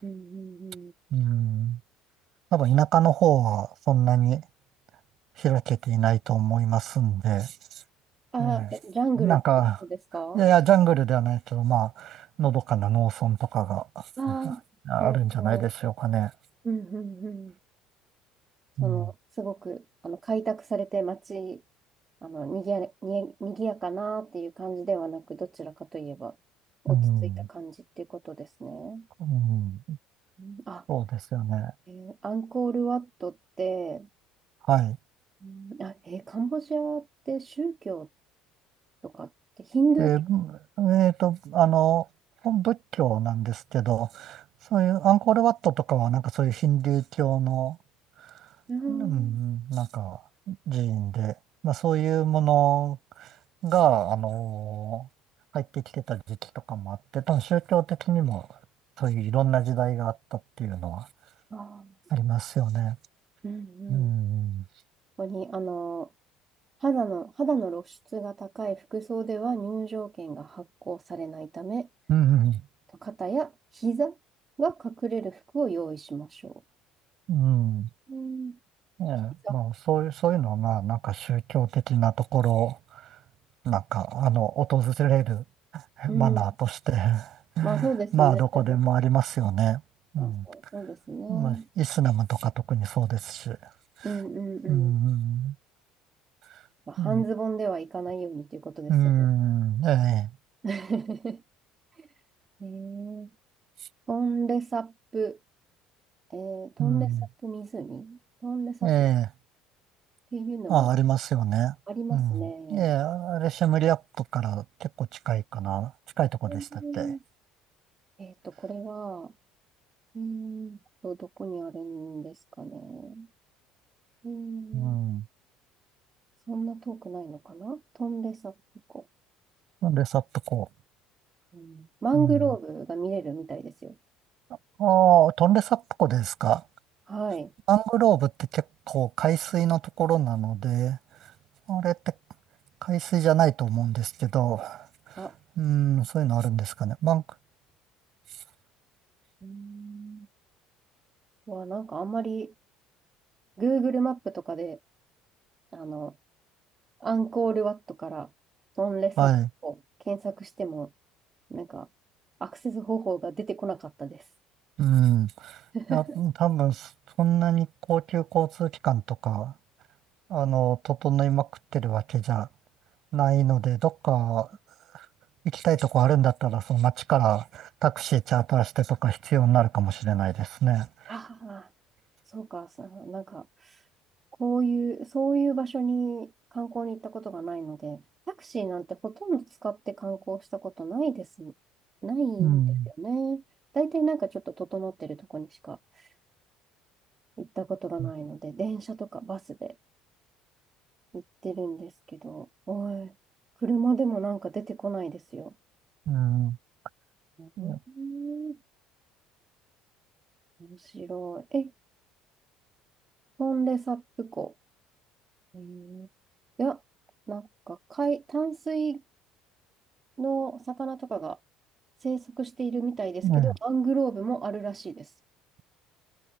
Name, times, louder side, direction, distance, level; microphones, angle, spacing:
voice 1, 0.0-0.9 8.3-9.4 9.9-10.4 14.2-14.6 15.0-15.7 16.6-17.6 18.8-21.6 22.2-26.3 26.8-27.0 27.5-29.1 30.4-30.8 31.9-34.1 35.4-38.1 39.0-39.3 39.6-40.1 48.7-49.4 61.5-62.2 63.4-64.1 65.2-66.1 66.8-71.9 73.0-74.1 74.6-76.6 78.1-78.6 79.4-79.6 86.1-86.4 87.6-88.8 90.2-91.7 94.0-94.9 96.9-99.0 100.6-101.4 102.0-102.1 102.6-103.3 104.1-105.4 106.3-107.1 107.4-108.9 110.3-110.9 111.9-112.9 116.4-117.2 118.2-119.3 120.1-120.8 121.0-123.3 124.2-125.0 126.5-128.5 128.9-129.0 131.5-134.0 137.1-137.5 145.2-145.3 149.4-150.3 151.5-152.5 153.6-154.8 155.7-156.2 157.0-158.3 158.7-159.3 159.6-159.7 160.1-160.9 161.5-161.9 162.4-164.3 165.7-166.2 181.1-181.7 182.3-183.8 184.4-191.5 192.0-192.6 193.0-193.4 193.7-196.1 197.4-199.7 201.1-203.1 203.6-205.5 207.4-208.6 210.6-211.7 213.4-214.5 215.5-216.1 216.6-216.8 217.3-219.0 220.2-221.4 222.0-225.1, right 5 dB, 30° right, 2.0 m, -31 dB
voice 2, 1.1-1.8 2.5-4.4 5.4-7.5 8.4-8.7 9.2-9.8 10.3-14.0 14.4-14.5 14.9-16.3 18.8-19.1 26.9-27.5 29.2-30.0 30.9-31.7 34.7-35.0 40.0-42.1 42.4-44.4 44.7-47.8 48.9-50.2 50.5-51.3 51.6-53.3 53.6-55.1 55.5-58.5 59.0-61.1 62.1-63.0 63.9-64.6 72.1-72.6 77.3-77.9 79.0-82.8 83.6-85.4 85.7-87.9 88.1-89.8 90.1-90.4 91.3-93.6 94.0-94.1 94.7-95.5 97.0-97.2 98.9-100.3 106.8-107.2 108.8-109.3 110.7-111.7 112.1-112.4 112.7-115.9 116.2-117.1 124.7-125.2 129.8-130.7 132.1-132.4 134.8-136.6 137.7-141.0 141.7-142.0 142.8-144.8 145.1-145.3 145.6-147.2 159.2-159.5 164.8-165.6 165.9-166.9 167.2-169.5 170.3-172.5 173.1-174.5 174.9-175.0 175.5-181.1 192.4-192.9 198.0-198.1 206.1-206.6 207.6-207.8 223.2-223.5, right 12 dB, 50° right, 5.9 m, -24 dB
figure-of-eight pair, 60°, 0 cm